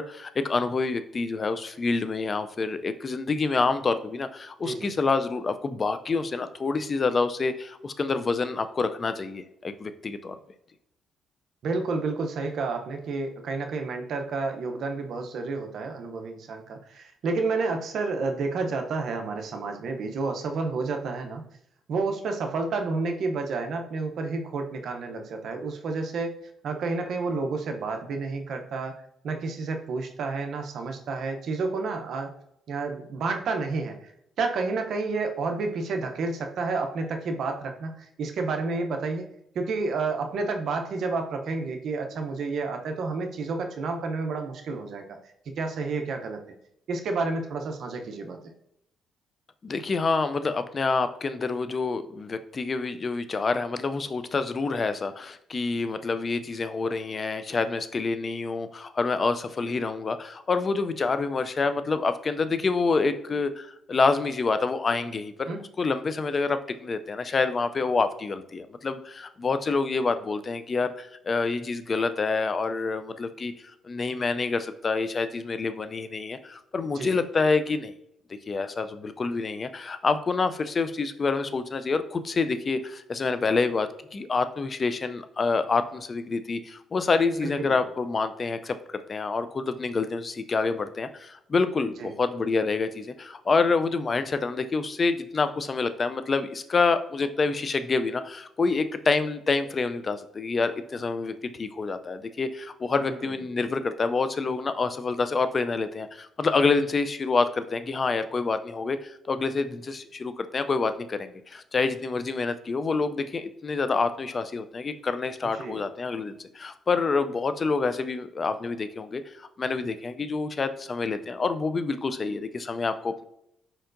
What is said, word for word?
एक अनुभवी व्यक्ति जो है उस फ़ील्ड में या फिर एक ज़िंदगी में आम तौर पे भी ना, जी। उसकी सलाह ज़रूर आपको बाकियों से ना थोड़ी-सी ज़्यादा उसे उसके अंदर वज़न आपको रखना चाहिए, एक व्यक्ति के तौर पे। जी। बिल्कुल, बिल्कुल सही कहा आपने कि कहीं न कहीं मेंटर का योगदान भी बहुत ज़रूरी होता है, अनुभवी इंसान का। लेकिन मैंने अक्सर अ, देखा जाता है हमारे समाज में भी जो असफल हो जाता है ना, वो उसमें सफलता ढूँढने की बजाय ना अपने ऊपर ही खोट निकालने लग जाता है। उस वज़ह से अ, कहीं न कहीं वो लोगों से बात भी नहीं करता, ना किसी से पूछता है, ना समझता है, चीज़ों को ना अ अ, बाँटता नहीं है। क्या कहीं न कहीं ये और भी पीछे धकेल सकता है अपने तक ही बात रखना? इसके बारे में ये बताइए। क्योंकि अ, अपने तक बात ही जब आप रखेंगे कि अच्छा मुझे ये आता है, तो हमें चीज़ों का चुनाव करने में बड़ा मुश्किल हो जाएगा कि क्या सही है, क्या गलत है। इसके बारे में थोड़ा-सा साझा कीजिए बातें। देखिए, हाँ, मतलब अपने आप के अंदर वो जो व्यक्ति के भी जो विचार हैं मतलब वो सोचता ज़रूर है ऐसा कि मतलब ये चीज़ें हो रही हैं, शायद मैं इसके लिए नहीं हूँ और मैं असफल ही रहूँगा। और वो जो विचार-विमर्श है मतलब आपके अंदर देखिए वो एक लाज़मी-सी बात है, वो आएँगे ही, पर हुँ, उसको लंबे समय तक अगर आप टिकने देते हैं ना, शायद वहाँ पे वो आपकी गलती है। मतलब बहुत से लोग ये बात बोलते हैं कि यार अ, ये चीज़ गलत है और मतलब कि नहीं, मैं नहीं कर सकता, ये शायद चीज़ मेरे लिए बनी ही नहीं है। पर मुझे जी। लगता है कि नहीं, देखिए ऐसा तो बिल्कुल भी नहीं है। आपको ना फिर से उस चीज़ के बारे में सोचना चाहिए और खुद से देखिए, जैसे मैंने पहले भी बात की कि आत्म-विश्लेषण अ, आत्म-स्वीकृति, वो सारी चीज़ें बिल्कुल, अगर आप बिल्कुल। मानते हैं, एक्सेप्ट करते हैं और खुद अपनी गलतियों से सीख के आगे बढ़ते हैं, बिल्कुल जी। बहुत बढ़िया रहेगा चीज़ें। और वो जो माइंडसेट है ना देखिए, उससे जितना आपको समय लगता है मतलब इसका मुझे लगता है विशेषज्ञ भी ना कोई एक टाइम टाइम फ्रेम नहीं बता सकते कि यार इतने समय में व्यक्ति ठीक हो जाता है। देखिए, वो हर व्यक्ति में बिल्कुल। निर्भर करता है। बहुत से लोग ना असफलता से और प्रेरणा लेते हैं। मतलब अगले दिन से ही शुरुआत करते हैं कि हाँ यार, कोई बात नहीं, हो गए तो अगले से दिन से शुरू करते हैं, कोई बात नहीं, करेंगे। चाहे जितनी मर्ज़ी मेहनत की हो, वो लोग देखिए इतने ज़्यादा आत्मविश्वासी होते हैं कि करने स्टार्ट हो जी। जाते हैं अगले दिन से। पर बहुत से लोग ऐसे भी आपने भी देखे होंगे, मैंने भी देखे हैं कि जो शायद समय लेते हैं और वो भी बिल्कुल सही है। देखिए, समय आपको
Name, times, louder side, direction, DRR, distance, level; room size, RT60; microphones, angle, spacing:
voice 1, 0.0-10.4 49.6-73.5 73.8-77.9 78.5-123.2, left 4 dB, 35° left, 11 dB, 0.4 m, -27 dB
voice 2, 11.6-21.4 21.9-26.4 26.6-32.3 32.7-34.1 34.4-39.3 39.5-45.0 45.6-46.4 46.9-48.4 65.5-65.6 76.9-77.1 87.4-87.8 92.0-92.1 103.0-103.4 115.6-115.8, right 3 dB, 65° right, 4 dB, 0.7 m, -30 dB
4.7 x 4.4 x 2.6 m, 0.76 s
cardioid pair, 90°, 0 cm